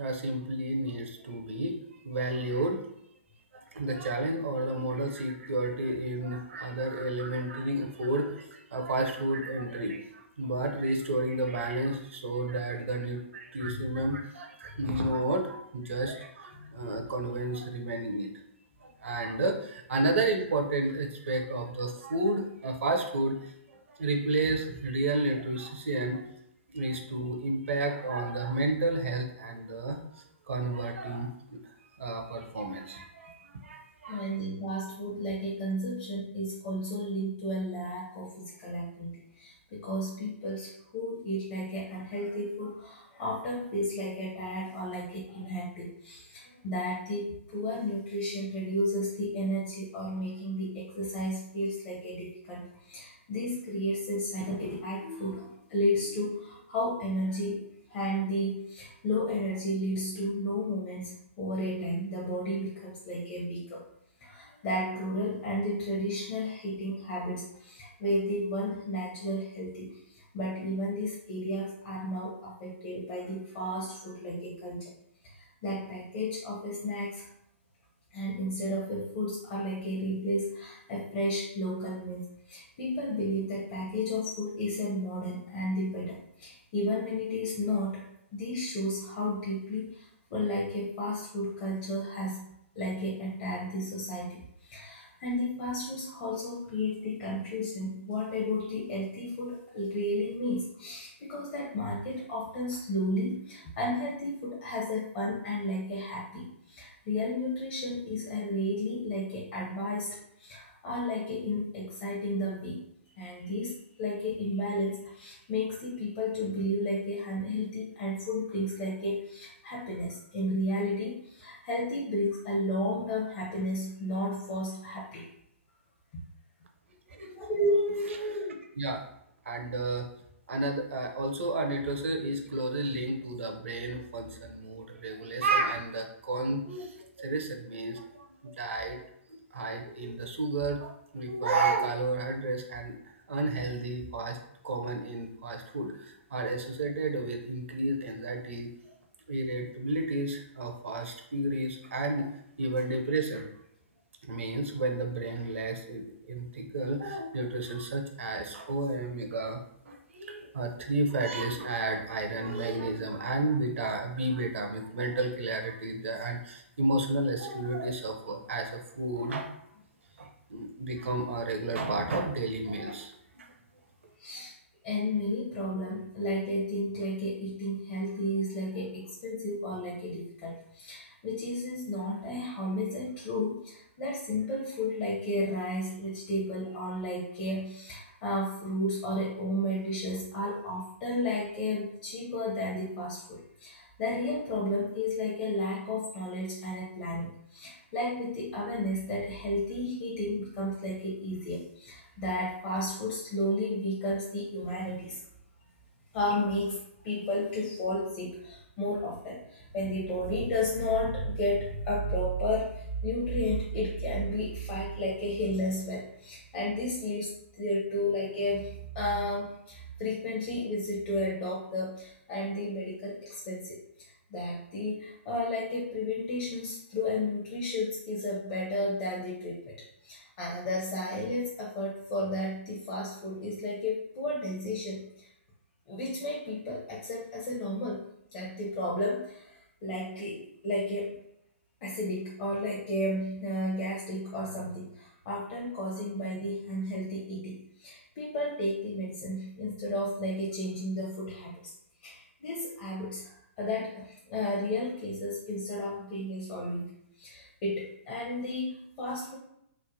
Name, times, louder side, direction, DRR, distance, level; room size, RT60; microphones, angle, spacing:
voice 1, 0.0-1.8 2.0-2.8 3.5-18.3 18.8-26.3 26.7-31.6 32.0-34.3 127.1-127.3 127.8-129.0 129.5-130.1 130.5-139.0 139.5-142.9 143.3-144.4 144.6-148.7 149.3-152.3 152.6-153.5 154.3-159.6 159.9-169.5 170.2-173.1 173.4-173.5, right 2 dB, 65° right, 3 dB, 0.6 m, -31 dB
voice 2, 16.5-17.0 34.1-63.8 64.2-74.9 75.4-77.3 78.1-88.0 88.3-92.5 92.8-110.1 110.4-112.8 113.2-125.3 127.3-127.8 148.9-149.0 152.2-152.3 174.2-174.6 174.8-205.2 206.1-217.3 217.6-235.3 235.9-238.0 238.3-241.1 241.8-251.7 252.0-256.9 257.2-259.4, left 1 dB, 35° left, -4 dB, 0.6 m, -33 dB
3.1 x 2.1 x 2.6 m, 0.75 s
figure-of-eight pair, 120°, 7 cm